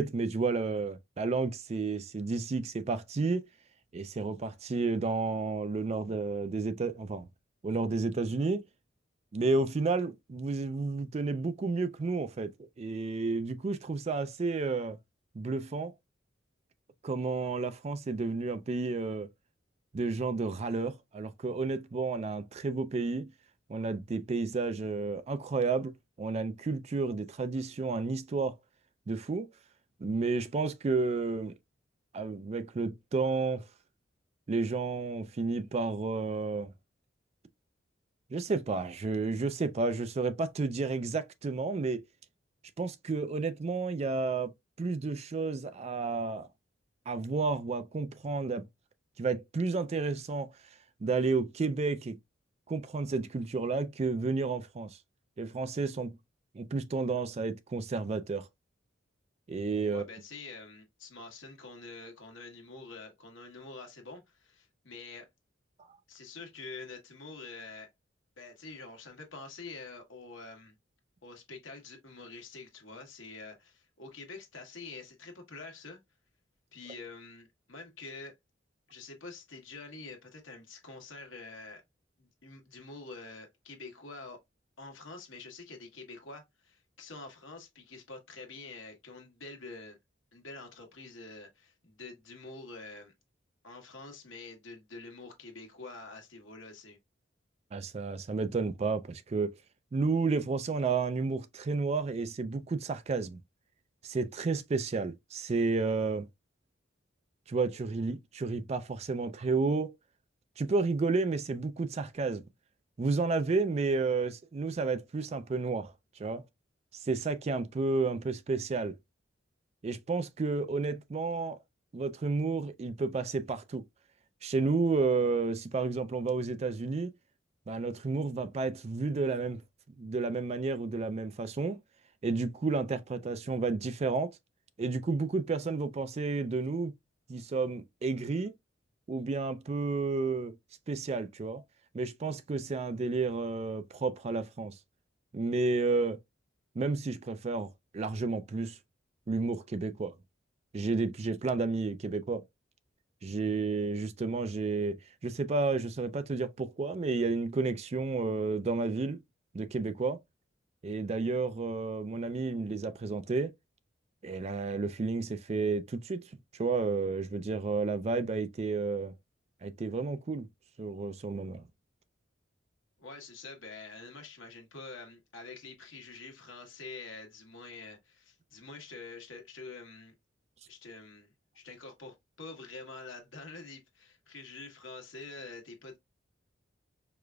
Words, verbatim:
Mais tu vois, le- la langue, c'est c'est d'ici que c'est parti et c'est reparti dans le nord de- des États, enfin, au nord des États-Unis. Mais au final, vous vous vous tenez beaucoup mieux que nous, en fait. Et du coup, je trouve ça assez euh, bluffant comment la France est devenue un pays euh, de gens de râleurs, alors que honnêtement, on a un très beau pays, on a des paysages euh, incroyables, on a une culture, des traditions, une histoire de fou. Mais je pense que avec le temps, les gens ont fini par, euh, je sais pas, je je sais pas, je saurais pas te dire exactement, mais je pense que honnêtement, il y a plus de choses à, à voir ou à comprendre, à- qui va être plus intéressant d'aller au Québec et comprendre cette culture-là que venir en France. Les Français sont, ont plus tendance à être conservateurs. Et Ouais, euh, ben tu sais, euh, tu mentionnes qu'on a, qu'on a un humour, euh, qu'on a un humour assez bon, mais c'est sûr que notre humour, euh, ben, tu sais, genre, ça me fait penser euh, au, euh, au spectacle du humoristique, tu vois. C'est, euh, au Québec, c'est assez, euh, c'est très populaire, ça. Puis, euh, même que, je sais pas si t'es déjà allé euh, peut-être à un petit concert euh, hum- d'humour euh, québécois en France, mais je sais qu'il y a des Québécois qui sont en France puis qui se portent très bien, euh, qui ont une belle, euh, une belle entreprise euh, de, d'humour euh, en France, mais de, de l'humour québécois à, à ce niveau-là, c'est. ah, ça, ça m'étonne pas parce que nous, les Français, on a un humour très noir et c'est beaucoup de sarcasme. C'est très spécial. C'est, euh, tu vois, tu ris, tu ris pas forcément très haut. Tu peux rigoler, mais c'est beaucoup de sarcasme. Vous en avez, mais euh, nous, ça va être plus un peu noir, tu vois. C'est ça qui est un peu, un peu spécial. Et je pense que honnêtement, votre humour, il peut passer partout. Chez nous, euh, si par exemple on va aux États-Unis, bah, notre humour va pas être vu de la même, de la même manière ou de la même façon. Et du coup, l'interprétation va être différente. Et du coup, beaucoup de personnes vont penser de nous qui sommes aigris ou bien un peu spécial, tu vois. Mais je pense que c'est un délire euh, propre à la France. Mais euh, même si je préfère largement plus l'humour québécois. J'ai des, j'ai plein d'amis québécois. J'ai justement, j'ai, je sais pas, je saurais pas te dire pourquoi, mais il y a une connexion euh, dans ma ville de Québécois. Et d'ailleurs, euh, mon ami il me les a présentés. Et là, le feeling s'est fait tout de suite. Tu vois, euh, je veux dire, euh, la vibe a été, euh, a été vraiment cool sur, euh, sur le moment. Ouais, c'est ça. Ben, honnêtement, je t'imagine pas, euh, avec les préjugés français, euh, du moins, euh, du moins, je te, je te, je te, euh, je te, euh, je t'incorpore pas vraiment là-dedans, là, des préjugés français, là. T'es pas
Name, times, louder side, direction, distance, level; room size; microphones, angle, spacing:
voice 1, 0.0-3.5 3.9-7.3 7.6-8.7 9.3-12.5 12.8-15.0 15.4-15.9 17.0-19.3 19.9-23.3 23.7-25.9 26.2-28.5 29.1-29.5 30.0-31.5 32.1-33.7 34.5-36.7 38.3-42.0 42.8-44.5 44.8-46.5 47.1-48.7 49.2-50.5 51.0-52.2 52.7-55.0 55.4-56.2 56.5-58.5 59.5-60.0 97.7-99.5 99.9-103.4 104.0-106.3 107.5-109.9 110.6-112.4 113.0-115.9 116.2-116.4 117.0-119.0 119.8-121.6 121.9-123.8 124.4-127.1 127.7-129.6 130.0-131.8 132.2-134.3 134.8-136.9 137.3-138.5 139.1-140.6 140.9-141.6 141.9-144.8 145.3-146.2 146.8-148.8 149.3-150.1 150.7-152.4 153.2-155.0 155.2-159.2 159.5-160.2 160.8-163.5 164.2-166.2 166.5-169.1 169.6-170.5 170.8-171.6, right 4 dB, 35° right, 0.3 m, -31 dB
voice 2, 59.9-65.3 66.1-67.9 68.4-70.7 71.2-76.0 76.7-78.3 78.9-81.8 82.2-84.4 84.8-90.0 90.3-93.1 93.6-97.0 173.0-180.1 180.7-186.0, left 3 dB, 90° left, 1.2 m, -47 dB
4.8 x 2.4 x 2.3 m
head